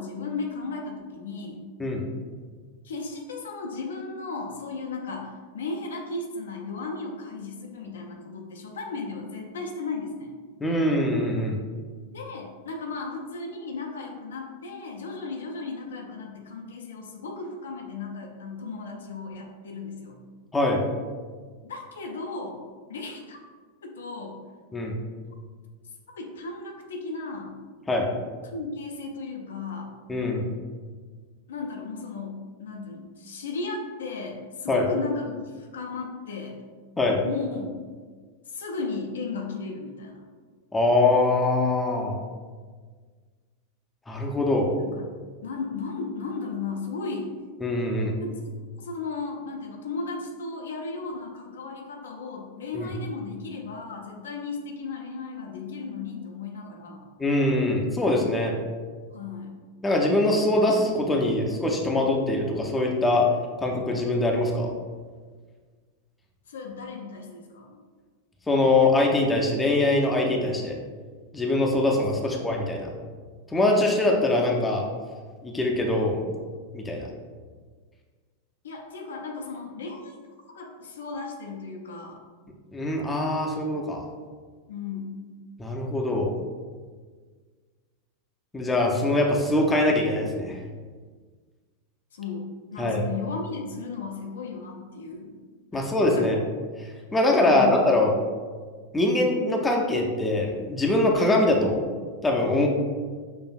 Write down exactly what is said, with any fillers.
自分で考えた時に、うん、決してその自分のそういうなんかメンヘラ気質な弱みを開示するみたいなことって初対面では絶対してないんですね。うんうんうん、でなんかまあ普通に仲良くなって徐々に徐々に仲良くなって関係性をすごく深めて仲あの友達をやってるんですよ。はい。だけど恋愛と、うん、すごい短絡的な関係性というか、はい、うん、なんだろうもうそのなんていうの知り合ってすごく仲が深まって、はい、もうすぐに縁が切れるみたいな。ああ、なるほど。なんかなんなんなんだろうなすごい、うんうんうん、そのなんていうの友達とやるような関わり方を恋愛でもできれば、うん、絶対に素敵な恋愛ができるのにって思いながら。うん、そうですね。はい。なんか自分の素を出すことに少し戸惑っているとかそういった感覚自分でありますか？それは誰に対してですか？その相手に対して、恋愛の相手に対して自分の素を出すのが少し怖いみたいな。友達としてだったらなんかいけるけどみたいな。いやっていうかなんかその恋愛の方が素を出してるというか。うん、ああそういうことか。うん。なるほど。じゃあそのやっぱ素を変えなきゃいけないですね。そう。なんかその弱みで釣るのはせこいよなっていう。はい、まあそうですね。まあだからなんだろう。人間の関係って自分の鏡だと多分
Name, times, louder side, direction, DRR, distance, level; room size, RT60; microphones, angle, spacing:
voice 1, 0.0-1.6 2.8-10.3 12.1-20.2 21.6-22.6 22.9-23.4 23.8-24.4 26.2-27.6 28.4-29.9 31.5-36.6 37.2-37.7 38.5-40.2 44.8-45.0 45.4-47.3 48.2-48.3 48.8-57.1 59.1-59.5 66.5-67.8 72.2-72.4 78.6-80.1 80.5-82.2 84.7-85.1 92.1-95.4 95.7-95.8 96.2-96.3 97.5-97.8, left 4 dB, 65° left, 1 dB, 0.5 m, -35 dB
voice 2, 10.6-11.6 20.5-20.8 24.7-25.0 27.9-28.1 30.1-30.4 34.7-34.9 37.0-37.2 40.7-42.2 44.1-44.7 47.6-48.1 52.7-52.9 57.2-58.5 59.8-63.3 63.6-64.7 68.5-70.8 71.3-72.9 73.5-74.8 75.4-76.2 76.7-77.1 82.7-84.0 85.6-86.3 88.5-90.6 92.8-93.0 95.7-96.4 96.8-98.1 98.9-101.8 102.2-102.7, left 2 dB, 10° left, 0 dB, 0.5 m, -23 dB
6.1 x 2.5 x 2.3 m, 1.5 s
figure-of-eight pair, 90°, 0 cm